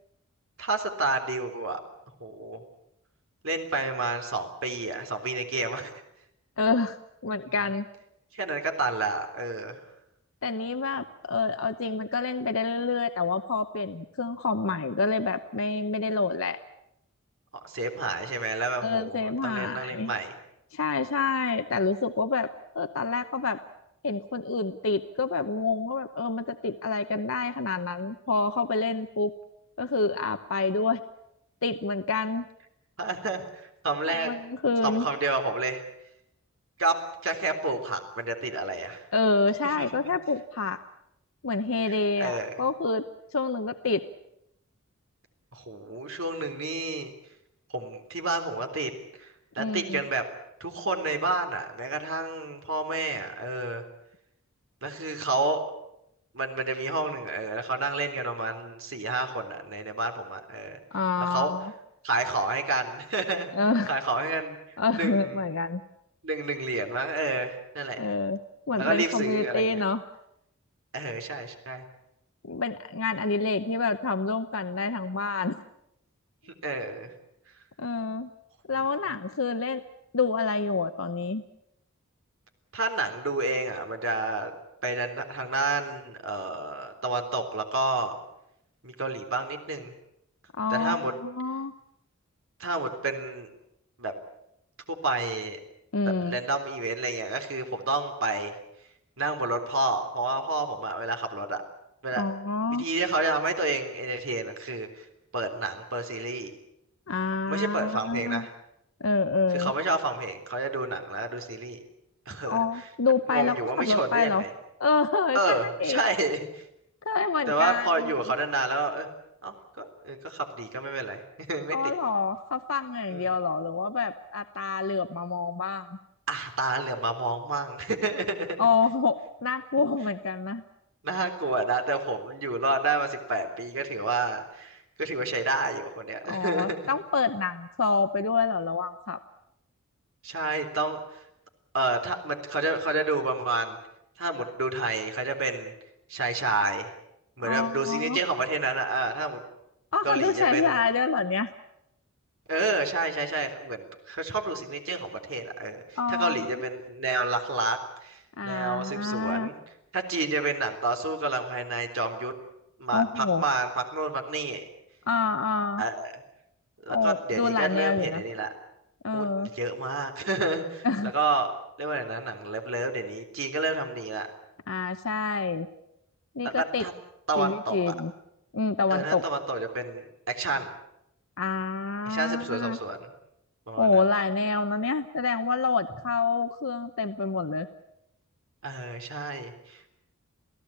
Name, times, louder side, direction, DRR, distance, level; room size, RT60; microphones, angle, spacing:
voice 1, 0.6-1.8 2.2-2.6 3.4-5.9 8.3-9.8 17.6-20.3 33.0-34.4 34.8-35.8 36.8-37.0 37.2-39.0 39.8-39.9 41.9-42.6 45.5-47.1 47.7-48.9 49.2-49.3 49.6-50.2 50.6-53.8 54.8-55.7 56.3-60.8 61.2-61.5 62.0-63.5 63.9-64.6 65.0-65.4 66.2-68.0 68.7-69.8 70.9-71.8 76.6-77.1 82.7-84.5 84.8-88.2 88.8-89.9 90.7-91.1 92.6-93.5 94.0-94.1 94.9-95.6 96.2-98.5 99.2-101.6 102.0-102.2 102.8-104.9 105.3-106.5 107.5-108.5 109.5-111.8 112.3-112.6 113.3-114.5 115.3-116.6 117.5-119.1 119.4-121.2 121.5-121.8 123.1-123.3 126.3-128.5 131.0-136.8 140.2-141.2 141.7-143.8 144.2-145.7 146.1-146.9 147.4-149.4 150.0-150.8 152.5-159.5 159.9-162.3 162.8-164.6 165.8-166.1 166.9-168.5 169.1-171.5 171.8-174.3 176.5-176.9 177.3-177.9 178.9-180.7 182.1-183.1 183.7-184.0 188.6-189.8, right 2 dB, 70° right, 6 dB, 3.5 m, -29 dB
voice 2, 6.6-7.9 10.4-16.6 18.8-20.1 20.7-23.6 24.0-29.3 29.8-31.0 31.6-32.5 34.1-35.1 39.1-40.8 41.4-43.0 43.3-44.0 49.6-50.0 60.9-61.7 63.5-63.9 64.8-65.8 68.0-68.4 68.7-70.0 72.5-75.6 77.8-78.3 78.7-79.8 80.1-81.4 90.6-91.7 95.9-96.4 102.2-102.9 107.1-108.5 109.0-109.7 112.5-114.4 114.8-116.0 117.1-118.1 121.7-126.0 128.6-130.6 136.3-139.2 147.4-148.2 149.9-151.5 156.0-156.5 158.4-159.5 162.9-163.4 165.1-165.8 166.9-168.2 169.0-169.5 170.8-171.1 174.7-175.7 176.3-176.8 177.4-178.1 178.5-179.2 181.4-182.8 183.8-187.7, left 4 dB, 75° left, 9 dB, 0.9 m, -27 dB
28.0 x 17.0 x 8.6 m, 0.81 s
head